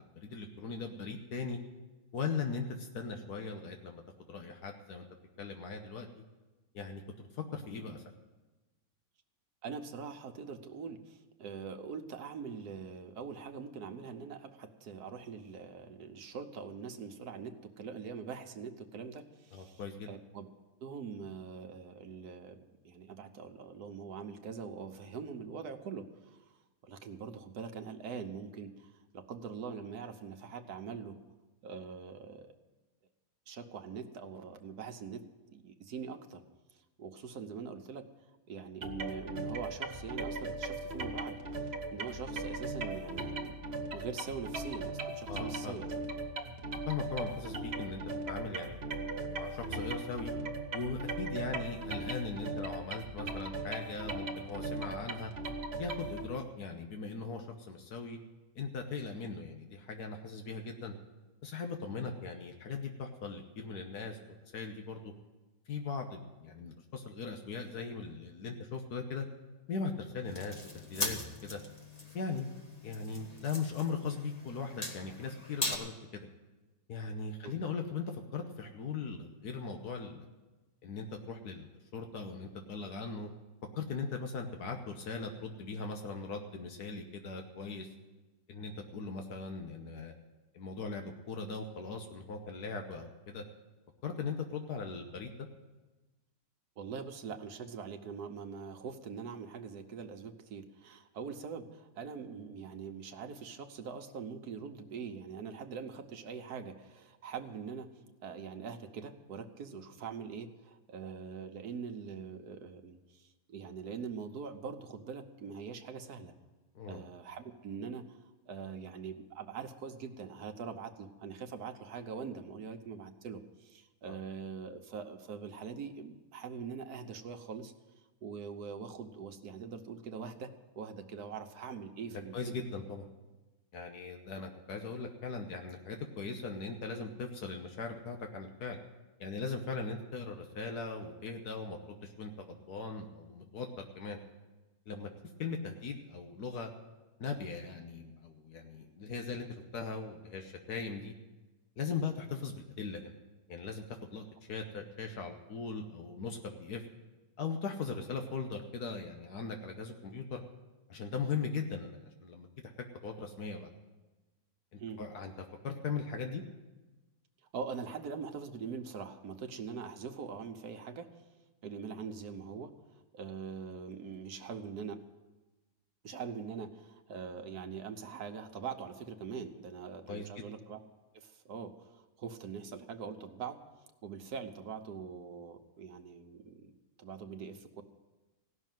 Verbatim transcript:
البريد الإلكتروني ده ببريد تاني، والّا إن أنت تستنى شوية لغاية لمّا تاخد رأي حد زي ما أنت بتتكلم معايا دلوقتي، يعني كنت بتفكّر في إيه بقى ساعتها؟ أنا بصراحة تقدر تقول آآ قُلت أعمل آه، أول حاجة ممكن أعملها إن أنا أبعت أروح لل للشرطة أو الناس المسؤولة عن النت والكلام اللي هي مباحث النت والكلام ده، آه، كويس آآ جدًا. وأبعت لهم آآ ال يعني أبعت أقول أقول لهم هو عامل كذا وأفهّمهم الوضع كُلّه، ولكن برضه خُد بالك أنا قلقان ممكن لا قدّر الله لمّا يعرف إن في حد عمل له آآ شكوى على النت أو مباحث النت يأذيني أكتر، وخصوصًا زي ما أنا قُلت لك يعني إن إن هو شخص يعني أصلًا اكتشفت فيما بعد إن هو شخص أساسًا يعني غير سوي نفسيًا أصلًا، شخص مش آه، فاهمك. سوي. فاهمك طبعًا وحاسس بيك إن أنت بتتعامل يعني مع شخص غير سوي، وأكيد يعني قلقان إن أنت لو عملت مثلًا حاجة ممكن هو سمع عنها ياخد إجراء يعني بما إنه هو شخص مش سوي، أنت تقلق منه يعني دي حاجة أنا حاسس بيها جدًا، بس حابب أطمنك يعني الحاجات دي بتحصل لكتير من الناس، والرسايل دي برضه في بعض ال يعني من الأشخاص الغير أسوياء زي ما ال اللي أنت شُفته ده كده، بيبعت رسايل لناس وتهديدات وكده، يعني يعني ده مش أمر خاص بيك ولوحدك يعني في ناس كتير اتعرضت لكده. يعني خلّيني أقول لك طَب أنت فكّرت في حلول غير موضوع ال إن أنت تروح للشرطة أو إن أنت تبلّغ عنّه، فكّرت إن أنت مثلًا تبعت له رسالة ترُد بيها مثلًا رَد مثالي كده كويس، إن أنت تقول له مثلًا إن الموضوع لعب الكورة ده وخلاص وإن هو كان لعب أو كده، فكّرت إن أنت ترُد على البريد ده؟ والله بُص لأ، مش هاكذب عليك، أنا ما ما ما خُفت إن أنا أعمل حاجة زي كده لأسباب كتير. أول سبب أنا م يعني مش عارف الشخص ده أصلًا ممكن يرُد بإيه، يعني أنا لحد الآن ما خدتش أي حاجة. حابب إن أنا آآ يعني أهدى كده وأركّز وأشوف هاعمل إيه، آآ لإن ال آمم يعني لإن الموضوع برضه خُد بالك ما هياش حاجة سهلة. إمم، آآ حابب إن أنا آآ يعني أبقى عارف كويس جدًا هل يا ترى أبعت له، أنا خايف أبعت له حاجة وأندم، أقول يا ريتني ما بعتّ له. آه، آآ ف فبالحالة دي حابب إن أنا أهدى شوية خالص و و وآخُد وس يعني تقدر تقول كده واهدى، واهدى كده وأعرف هاعمل إيه في ده ال في كويس ال جدًا طبعًا. يعني ده أنا كنت عايز أقول لك فعلًا دي يعني من الحاجات الكويسة إن أنت لازم تفصل المشاعر بتاعتك عن الفعل، يعني لازم فعلًا إن أنت تقرا الرسالة وتهدى وما تردش وأنت غضبان أو متوتر كمان، لمّا تشوف كلمة تهديد أو لغة نابية يعني أو يعني اللي هي زي اللي أنت شُفتها واللي هي الشتايم دي، لازم بقى تحتفظ بالأدلة هنا، يعني لازم تاخد لقطة شات شاشة على طول أو نسخة بي دي إف أو تحفظ الرسالة في folder كده يعني عندك على جهاز الكمبيوتر، عشان ده مهم جدًا عشان لمّا تيجي تحتاج خطوات رسمية بعد أنت ف إمم. أنت فكّرت تعمل الحاجات دي؟ آه، أنا لحد الآن محتفظ بالإيميل بصراحة، ما رضيتش إن أنا أحذفه أو أعمل فيه أي حاجة، الإيميل عندي زي ما هو. آآ مش حابب إن أنا مش حابب إن أنا آآ يعني أمسح حاجة، طبعته على فكرة كمان، ده أنا ده أنا كويس مش عايز أقول لك جدًا. طبعته إف آه، خُفت إن يحصل حاجة قُلت أطبعه، وبالفعل طبعته يعني طبعته بي دي إف كويس.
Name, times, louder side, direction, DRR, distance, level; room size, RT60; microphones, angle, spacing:
voice 1, 0.0-1.6 2.1-4.0 4.3-5.1 5.4-6.1 6.7-8.0 19.5-20.1 45.3-45.8 46.9-50.3 50.7-55.3 55.8-58.2 58.5-60.9 61.4-64.2 64.5-65.1 65.7-69.2 69.7-71.6 72.1-72.5 72.8-76.3 76.9-80.3 80.8-83.3 83.7-87.9 88.5-90.1 90.5-93.4 94.0-95.5 116.7-117.0 124.1-124.2 132.1-133.1 133.7-138.8 139.2-144.2 144.9-145.1 145.4-146.7 147.2-151.1 151.8-153.1 153.5-156.8 157.4-160.4 160.9-162.5 163.0-163.7 164.7-166.4 180.1-180.5, left 4 dB, 85° left, 4 dB, 1.5 m, -39 dB
voice 2, 9.6-19.8 20.1-20.5 20.8-22.6 22.8-26.4 26.8-31.2 31.6-32.5 33.5-35.2 35.5-36.4 37.0-38.1 38.5-41.4 41.9-43.6 43.9-45.9 77.4-77.5 96.8-107.9 108.2-116.3 116.9-118.2 118.4-127.7 128.2-130.5 130.8-132.5 164.8-165.0 167.5-171.1 171.6-172.7 173.1-175.0 176.0-180.8 181.1-183.6 184.0-187.8, right 6 dB, 85° right, 6 dB, 1.5 m, -43 dB
sound 1, 38.8-56.3, right 2 dB, 45° right, 1.4 m, -38 dB
sound 2, 70.2-75.8, left 2 dB, 25° left, 1.4 m, -40 dB
16.5 x 6.4 x 9.1 m, 1.2 s
omnidirectional pair, 1.6 m